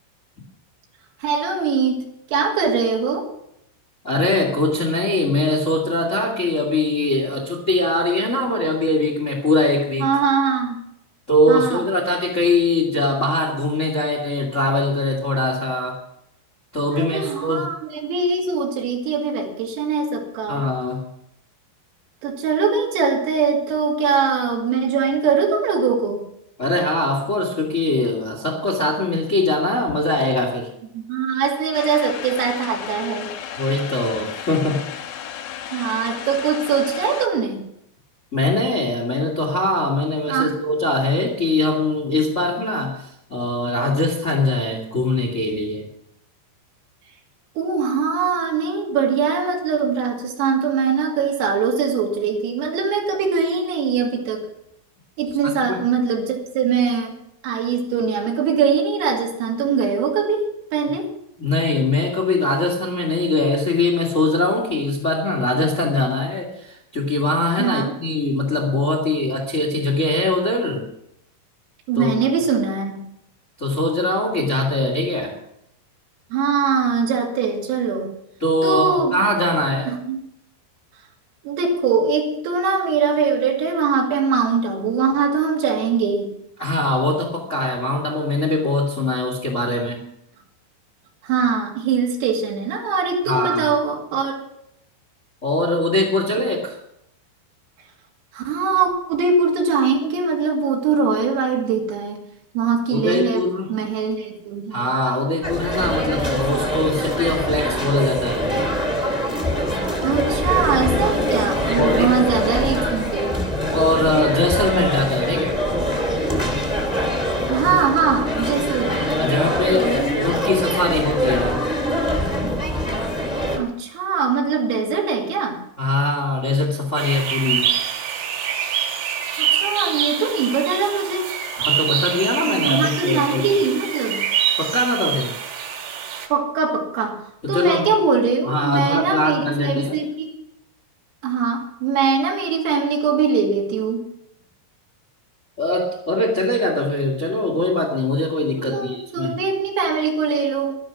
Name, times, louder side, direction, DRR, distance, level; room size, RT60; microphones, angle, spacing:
voice 1, 1.2-2.0 2.3-3.3 10.0-10.8 11.5-11.8 16.9-20.6 22.2-26.2 30.9-33.3 35.7-37.6 40.3-40.6 47.6-54.4 55.2-57.1 57.4-61.1 67.6-67.9 71.9-73.1 76.3-78.1 78.6-79.2 79.9-80.2 81.4-86.3 91.2-94.4 98.3-102.2 102.5-103.4 103.7-104.9 110.0-113.4 117.5-119.1 123.6-125.6 129.4-131.4 132.4-134.3 136.3-137.2 137.5-140.3 141.2-144.0 148.6-150.8, right 5 dB, 85° right, 0 dB, 5.0 m, -21 dB
voice 2, 4.0-10.1 11.3-16.0 16.7-17.7 20.5-21.0 26.6-30.7 33.6-34.8 38.3-45.9 55.6-55.8 61.4-70.8 71.9-72.1 73.6-75.3 78.4-79.9 86.6-90.0 93.2-93.7 95.4-96.8 102.9-103.8 104.7-108.6 111.7-112.1 113.7-115.6 119.2-121.5 125.8-127.7 131.6-133.5 134.6-135.3 137.4-137.9 138.4-140.0 145.6-149.3, left 2 dB, 55° left, 0 dB, 0.8 m, -22 dB
sound 1, 31.7-37.3, left 9 dB, 80° left, 2.2 m, -34 dB
sound 2, 105.4-123.6, equal, 5° right, 1.0 m, -23 dB
sound 3, 127.0-136.3, right 10 dB, 70° right, 3.8 m, -25 dB
12.5 x 12.5 x 6.1 m, 0.78 s
omnidirectional pair, 5.8 m